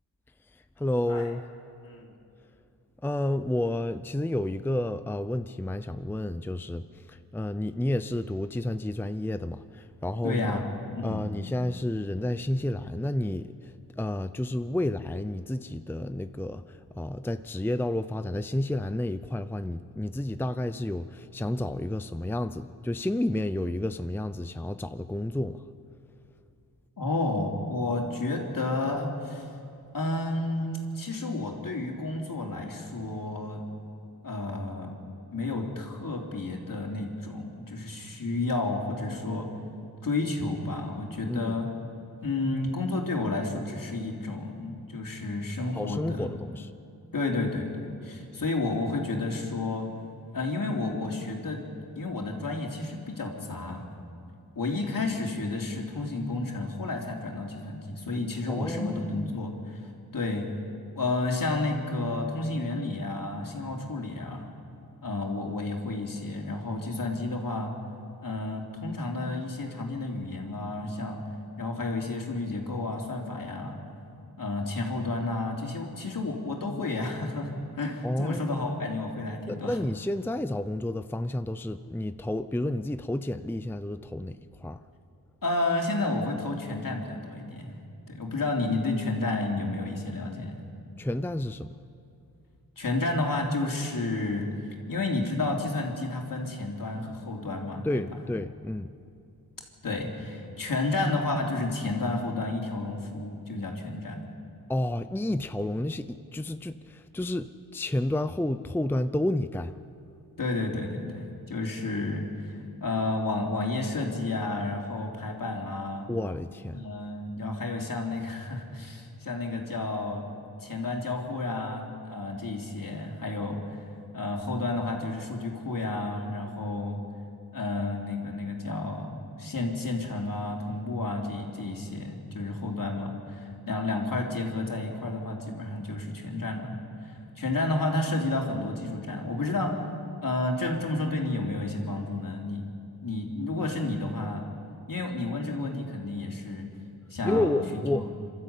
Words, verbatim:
嗨，Hello，嗯呃，我其实有一个呃问题蛮想问，就是，呃，你你也是读计算机专业的嘛？然后呢，对呀，呃，嗯，你现在是人在新西兰，那你呃就是未来你自己的那个呃在职业道路发展在新西兰那一块的话，你你自己大概是有想找一个什么样子，就心里面有一个什么样子想要找的工作吗？哦，我觉得，嗯，其实我对于工作来说，呃，没有特别的那种就是需要或者说追求吧。我觉嗯，得，嗯，工作对我来说只是一种就是生讨生活的活的。东西。对对对对，所以我我会觉得说，呃，因为我我学的，因为我的专业其实比较杂，我一开始学的是通信工程，后来才转到计算机，所以其实我什么都能哦，做。对，呃，像那个通信原理啊、信号处理啊，呃，我我也会一些。然后计算机的话，嗯、通常的一些常见的语言啊，像，然后还有一些数据结构啊、算法呀。嗯、前后端呐、这些其实我我都会呀。这么说的话，我哦，感觉我会的还挺多。那那你现在找工作的方向都是你投，比如说你自己投简历，现在都是投哪一块儿？呃，现在我会投全站比较多一点。对，我不知道你你对全站有没有一些了解？全蛋是什么？全站的话，就是因为你知道计算机它分前端和后端嘛，对吧？对对，嗯，对，全站的话就是前端后端一条龙服务，就叫全站。哦，一条龙，那是一就是就就是前端后后端都你干。对对对对对，就是呃网网页设计啊，然后排版啊，我的天，嗯，然后还有像那个像那个叫前端交互呀，呃这一些，还有呃后端的话就是数据库呀，然后呃那个那个叫线线程啊、同步啊这一这一些就是后端嘛，两两块儿结合在一块儿的话，基本上就是全站了。全站的话，它涉及到很多技术站，我不知道，呃，这这么说对你有没有一些帮助呢？你你如果是你的话，因为你问这个问题，肯定也是因为我想寻我求。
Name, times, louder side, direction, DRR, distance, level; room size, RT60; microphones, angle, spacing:
voice 1, 0.8-1.4 3.0-10.6 11.0-25.6 41.3-41.6 45.7-46.7 58.5-59.3 78.0-78.6 79.5-84.8 91.0-91.7 97.8-98.9 104.7-109.7 116.1-116.8 147.2-148.1, left 1 dB, 5° left, 11 dB, 0.6 m, -30 dB
voice 2, 10.2-10.6 10.9-11.3 27.0-29.5 29.9-33.6 34.2-34.9 35.3-39.5 40.0-41.7 42.2-46.3 47.1-49.9 50.3-51.6 51.9-53.8 54.5-59.8 60.1-60.5 60.9-64.4 65.0-67.7 68.2-71.2 71.6-73.8 74.4-77.5 77.8-79.8 85.4-87.8 88.1-90.6 92.8-94.4 94.9-98.2 99.8-104.2 110.4-116.1 116.7-120.2 120.6-127.0 127.5-136.8 137.0-139.7 140.2-142.6 143.0-144.4 144.9-146.7 147.1-148.1, left 2 dB, 60° left, 0 dB, 3.3 m, -31 dB
27.0 x 13.0 x 8.4 m, 2.6 s
cardioid pair, 60°, 37 cm